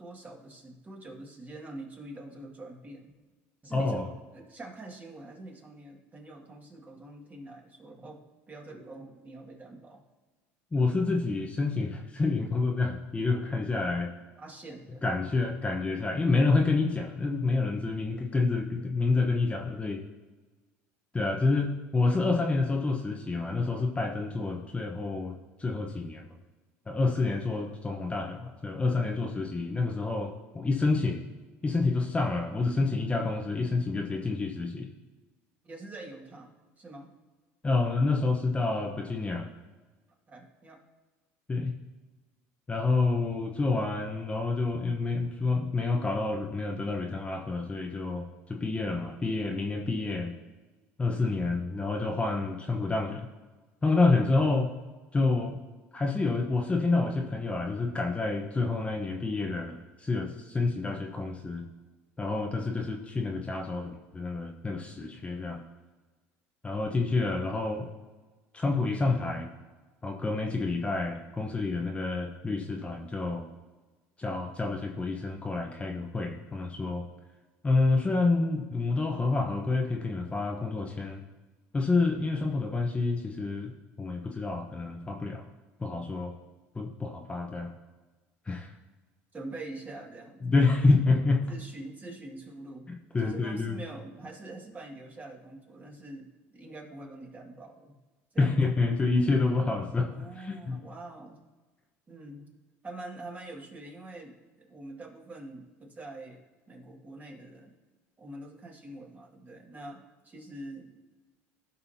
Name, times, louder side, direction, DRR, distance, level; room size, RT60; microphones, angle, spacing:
voice 1, 0.0-3.1 3.6-4.1 4.3-10.0 14.4-15.0 35.6-37.1 40.3-40.8 89.3-90.4 91.5-92.9 93.2-97.9 98.3-98.6 100.1-101.4 102.1-102.5 102.8-107.7 108.2-111.1, right 2 dB, 25° right, 0 dB, 2.1 m, -45 dB
voice 2, 3.7-4.1 10.7-14.1 15.0-20.0 21.1-26.3 26.9-31.2 31.6-34.9 37.6-39.5 41.5-41.7 42.7-50.3 51.0-53.3 53.8-54.7 55.1-55.6 55.9-61.6 62.2-65.6 66.6-67.9 68.5-69.5 70.0-73.5 74.2-77.0 77.6-81.2 81.7-85.4 85.8-86.3 86.7-87.7 88.5-88.7 90.4-91.5 93.1-93.8 98.4-100.1 100.4-100.8, left 3 dB, 20° left, 1 dB, 1.0 m, -28 dB
16.0 x 5.4 x 2.8 m, 1.3 s
supercardioid pair, 90°, 7 cm